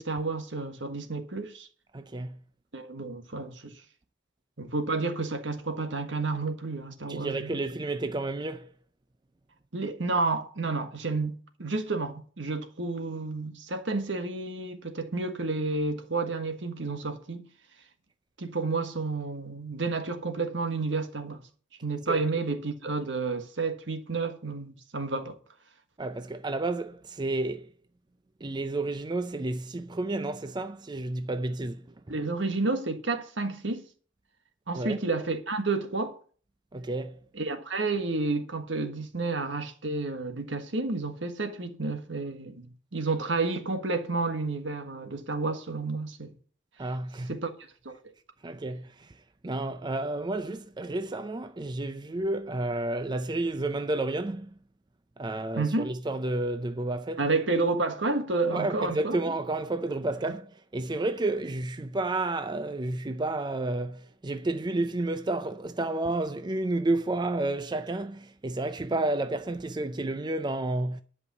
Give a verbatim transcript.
Star Wars sur, sur Disney plus. Ok. Mais bon, enfin, je, on ne peut pas dire que ça casse trois pattes à un canard non plus, hein, Star Tu Wars. dirais que les films étaient quand même mieux? Les- Non, non, non, j'aime justement, je trouve certaines séries peut-être mieux que les trois derniers films qu'ils ont sortis, qui pour moi sont dénaturent complètement l'univers Star Wars. Je n'ai pas C'est aimé l'épisode euh, sept, huit, neuf, non, ça me va pas. ouais, parce que à la base, c'est les originaux, c'est les six premiers, non? C'est ça? Si je dis pas de bêtises. Les originaux, c'est quatre, cinq, six. Ensuite, Ouais. il a fait un, deux, trois. Ok. Et après, il- quand euh, Disney a racheté euh, Lucasfilm, ils ont fait sept, huit, neuf. Et ils ont trahi complètement l'univers euh, de Star Wars, selon moi. C'est Ah. c'est pas bien ce qu'ils ont fait. Ok. Non, euh, moi juste récemment, j'ai vu euh, la série The Mandalorian euh, sur Mhm. l'histoire de, de Boba Fett. Avec Pedro Pascal, toi, Ouais, encore une fois. exactement, encore une fois Pedro Pascal. Et c'est vrai que je suis pas, euh, je suis pas, euh, j'ai peut-être vu les films Star, Star Wars une ou deux fois euh, chacun, et c'est vrai que je suis pas la personne qui, se, qui est le mieux dans,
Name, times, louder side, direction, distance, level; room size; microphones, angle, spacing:
voice 1, 0.0-1.7 2.7-3.8 4.6-7.6 9.7-17.4 18.4-21.4 21.8-25.4 32.1-33.8 34.7-36.2 37.3-46.3 47.3-48.0 55.5-55.9 57.2-59.2, right 3 dB, 70° right, 1.6 m, -30 dB
voice 2, 1.9-2.4 7.1-8.7 22.1-22.2 26.0-27.7 28.4-31.8 34.7-35.0 36.7-37.2 46.8-47.3 48.4-54.5 55.2-57.2 58.5-71.0, right 2 dB, 25° right, 0.5 m, -31 dB
11.0 x 5.4 x 8.2 m
head